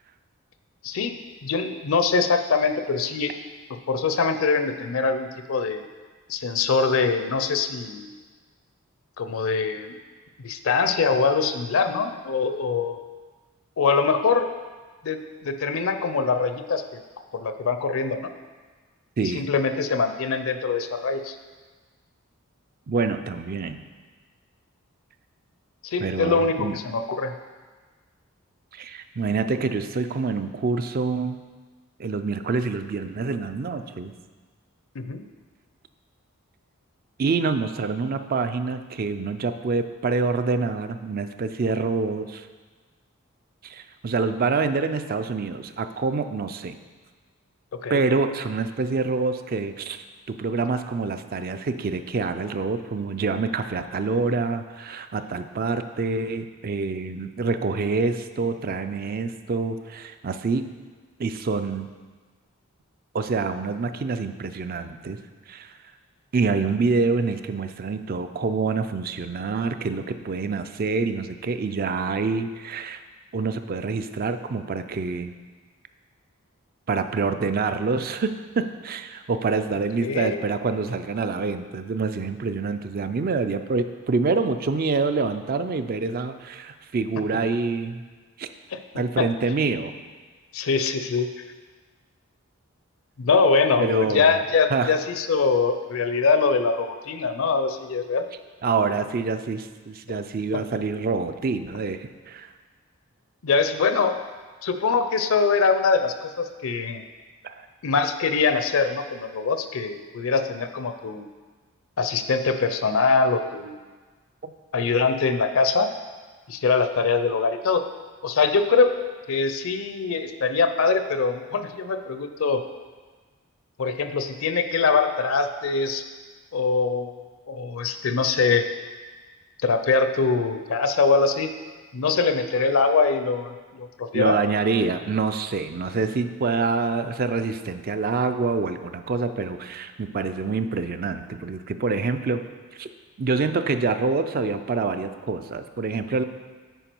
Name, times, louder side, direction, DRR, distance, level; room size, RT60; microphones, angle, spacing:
voice 1, 0.8-1.2 1.4-3.3 3.7-5.8 6.3-8.1 9.2-10.0 10.4-13.0 13.8-14.5 15.0-17.0 17.3-18.3 19.2-21.4 25.8-27.3 35.0-35.3 47.8-48.0 80.0-80.5 88.7-88.8 89.2-89.3 90.5-91.3 93.2-98.2 103.4-104.1 104.6-107.0 107.8-111.3 112.0-113.8 114.7-115.9 116.5-117.8 118.2-118.9 119.3-122.6 123.8-126.0 126.5-127.2 127.5-128.7 129.6-131.5 131.9-134.4, left 4 dB, 75° left, 9 dB, 0.5 m, -23 dB
voice 2, 19.2-19.5 22.9-23.8 26.0-26.8 28.7-31.4 32.0-34.1 37.2-42.5 43.6-46.8 47.9-60.7 61.2-61.9 63.1-65.2 65.5-65.7 66.3-73.0 73.3-75.3 76.9-88.0 88.4-88.5 88.9-89.9 93.8-94.4 94.7-94.9 98.6-102.5 107.4-107.6 114.4-114.5 134.1-142.4 142.7-142.9 143.2-146.2, right 4 dB, 45° right, 10 dB, 0.4 m, -26 dB
9.0 x 4.7 x 4.5 m, 1.4 s
head